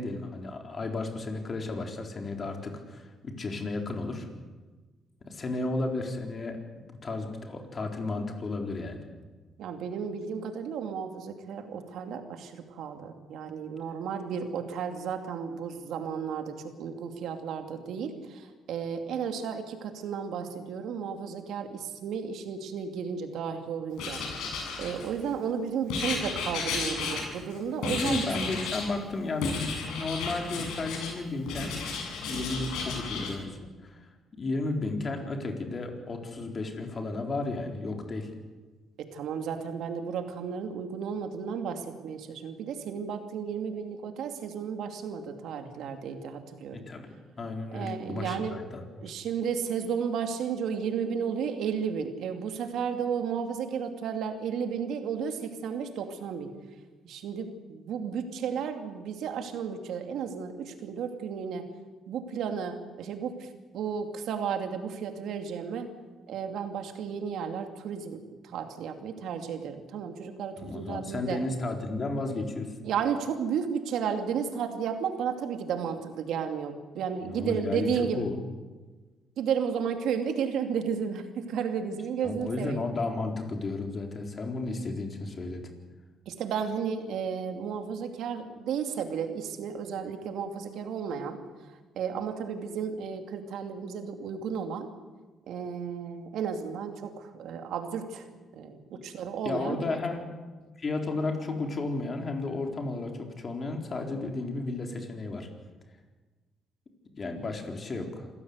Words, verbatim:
diyelim, hani Aybars bu sene kreşe başlar. Seneye de artık üç yaşına yakın olur. Yani seneye olabilir. Seneye bu tarz bir tatil mantıklı olabilir yani. Yani benim bildiğim kadarıyla o muhafazakar oteller aşırı pahalı. Yani normal bir otel zaten bu zamanlarda çok uygun fiyatlarda değil. Ee, en aşağı iki katından bahsediyorum. Muhafazakar ismi işin içine girince, dahil olunca. Ee, o yüzden onu bizim bütçemiz de kaldırmıyor bu durumda. O yüzden ben de geçen baktım yani normal bir otel yirmi binken yirmi binken öteki de otuz beş bin falana var yani, yok değil. E tamam, zaten ben de bu rakamların uygun olmadığından bahsetmeye çalışıyorum. Bir de senin baktığın yirmi binlik otel sezonun başlamadığı tarihlerdeydi, hatırlıyorum. E tabii. Aynen öyle. Ee, yani şimdi sezon başlayınca o yirmi bin oluyor elli bin. E, bu sefer de o muhafazakar oteller elli bin değil oluyor seksen beş doksan bin. Şimdi bu bütçeler bizi aşan bütçeler. En azından üç gün dört günlüğüne bu planı, şey bu bu kısa vadede bu fiyatı vereceğime e, ben başka yeni yerler, turizm tatili yapmayı tercih ederim. Tamam, çocuklara turizm tatilinde... Sen deniz tatilinden vazgeçiyorsun. Yani çok büyük bütçelerle deniz tatili yapmak bana tabii ki de mantıklı gelmiyor. Yani giderim yani dediğin gibi. Bu. Giderim o zaman köyümde, gelirim denizime. Karadeniz'in gözünü seveyim. O yüzden o daha mantıklı diyorum zaten. Sen bunu istediğin için söyledin. İşte ben hani e, muhafazakar değilse bile ismi özellikle muhafazakar olmayan e, ama tabii bizim e, kriterlerimize de uygun olan e, en azından çok e, absürt e, uçları olmayan. Ya orada hem fiyat olarak çok uç olmayan hem de ortam olarak çok uç olmayan sadece dediğin gibi villa seçeneği var. Yani başka bir şey yok.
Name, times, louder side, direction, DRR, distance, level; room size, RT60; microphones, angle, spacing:
voice 1, 0.0-4.3 5.3-6.6 7.0-9.0 27.9-31.8 32.3-34.0 34.4-38.3 46.7-48.8 70.6-72.7 77.3-78.4 82.2-85.6 98.9-99.0 99.4-100.2 100.8-105.5 107.2-108.3, left 2 dB, 40° left, 3 dB, 4.0 m, -33 dB
voice 2, 9.6-24.2 24.8-28.4 39.0-46.8 47.7-48.6 49.0-56.5 57.0-61.6 62.1-63.5 63.7-65.9 66.3-71.4 72.8-78.2 79.4-82.7 86.3-91.4 91.9-94.9 95.5-98.3 98.5-99.9, right 7 dB, 80° right, 5 dB, 2.7 m, -33 dB
Writing, 24.0-25.3 25.9-27.5 27.8-28.9 29.4-31.1 31.5-33.3, left 4 dB, 90° left, 7.4 m, -33 dB
27.0 x 16.0 x 8.2 m, 1.3 s
cardioid pair, 90°, 0 cm